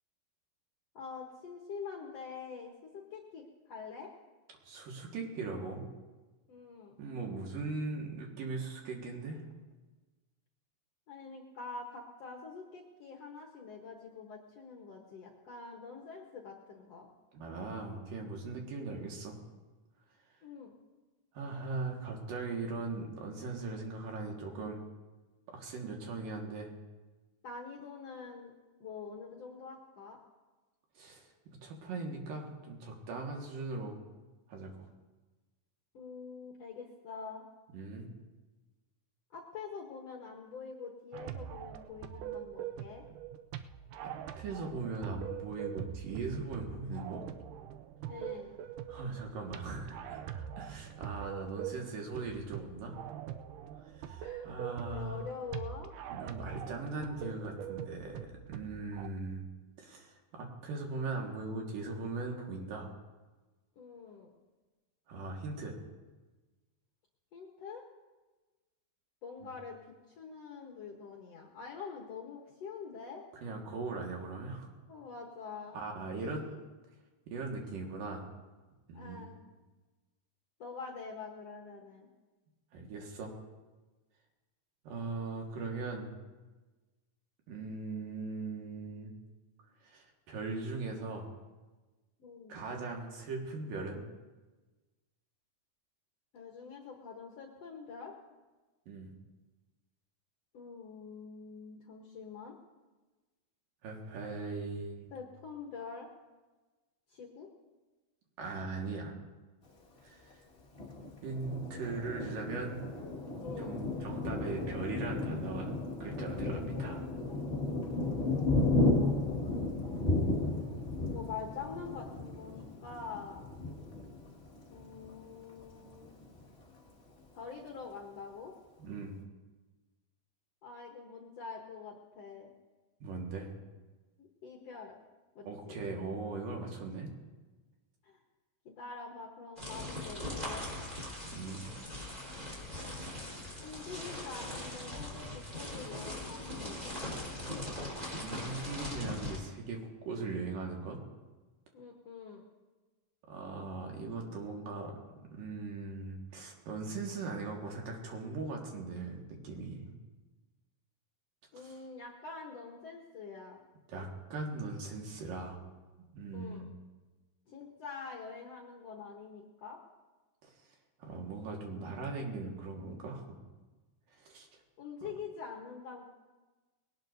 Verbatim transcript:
어, 심심한데 수수께끼 갈래? 수수께끼라고? 음, 뭐 무슨 느낌의 수수께끼인데? 그러니까 각자 수수께끼 하나씩 내가지고 맞추는 거지. 약간 넌센스 같은 거. 아, 오케이. 무슨 느낌인지 알겠어. 음, 아, 갑자기 이런 넌센스를 생각하라니 조금 빡센 요청이긴 한데 난이도는 뭐 어느 정도 할까? 첫 판이니까 좀 적당한 수준으로 하자고. 음, 알겠어. 음? 앞에서 보면 안 보이고 뒤에서 보면 보이는 건 뭐게? 앞에서 보면 안 보이고 뒤에서 보면 보이는 거? 응. 아, 잠깐만. 아, 나 넌센스의 소질이 좀 없나? 왜 아, 어려워? 이건 말장난기 같은데. 음, 앞에서 보면 안 보이고 뒤에서 보면 보인다. 음, 아, 힌트. 힌트? 뭔가를 비추는 물건이야. 아, 이러면 너무 쉬운데? 그냥 거울 아니야, 그러면? 어, 맞아. 아, 이런, 이런 느낌이구나. 아, 음, 너가 내봐, 그러면은. 알겠어. 어, 그러면, 음, 별 중에서 음, 가장 슬픈 별은? 별 중에서 가장 슬픈 별? 음, 음, 잠시만. 에이, 슬픈 별? 지구? 아니야. 힌트를 주자면, 응. 정, 정답에 별이라는 단어가 글자가 들어갑니다. 이거 말장난 같은 거니까, 음, 별이 들어간다고? 음, 아, 이거 뭔지 알 것 같아. 뭔데? 이별. 맞지? 오케이, 오, 이걸 맞췄네? 기다려봐. 그럼 나도 낼게. 음, 움직이지 않는데 세계 곳곳을 여행하는 것. 움직이지 않게 세계 곳곳을 여행하는 것? 응, 응. 아, 이것도 뭔가, 음, 넌센스는 아니고 살짝 정보 같은데, 느낌이. 음, 약간 넌센스야. 약간 넌센스라. 응. 음, 진짜 여행하는 건 아니니까. 아, 뭔가 좀 날아다니는 그런 건가? 움직이지 않는다.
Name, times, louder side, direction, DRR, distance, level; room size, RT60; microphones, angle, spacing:
voice 1, 0.9-4.1 6.5-7.0 11.1-17.1 20.4-20.7 27.4-28.5 28.8-30.2 35.9-37.4 39.3-43.0 48.1-48.5 54.2-54.5 54.8-55.9 63.8-64.3 67.3-67.8 69.2-69.8 70.1-73.2 74.9-75.8 76.1-76.6 78.9-79.4 80.6-82.1 92.2-92.6 96.3-98.1 100.5-102.6 105.1-106.1 107.1-107.5 113.4-113.8 121.1-123.4 124.7-126.1 127.3-128.5 130.6-132.5 134.2-135.0 135.3-135.8 138.0-138.2 138.6-140.7 143.6-147.0 151.7-152.4 161.5-163.6 166.3-166.7 167.5-169.8 174.8-176.0, left 5 dB, 65° left, 0 dB, 1.7 m, -45 dB
voice 2, 4.6-5.8 7.0-9.4 17.3-19.4 21.3-24.8 25.5-26.7 31.0-31.3 31.6-34.0 34.5-34.7 37.7-38.1 44.0-47.3 48.9-53.0 53.9-55.2 56.1-59.4 59.8-62.9 65.1-65.7 73.4-74.7 75.7-76.4 77.3-78.3 78.9-79.3 82.7-83.3 84.8-86.1 87.5-89.1 89.8-91.3 92.5-94.1 98.9-99.1 103.8-105.1 108.4-109.1 110.0-110.3 111.2-112.8 113.6-115.7 116.0-117.1 128.8-129.1 133.0-133.5 135.5-137.1 141.3-141.7 148.1-151.0 153.3-155.0 155.3-159.9 161.6-161.7 163.9-165.6 166.1-166.6 170.4-170.5 171.0-173.4 174.1-174.6, right 3 dB, 70° right, 1 dB, 3.2 m, -39 dB
sound 1, 41.1-59.1, right 10 dB, 85° right, 1.8 m, -43 dB
Thunder, 110.8-125.1 125.6-125.7 126.0-126.6, left 2 dB, 30° left, 1.0 m, -34 dB
Packing Tape Crinkle Close, 139.6-149.4, left 1 dB, 15° right, 3.4 m, -40 dB
21.0 x 18.0 x 2.7 m, 1.2 s
omnidirectional pair, 4.3 m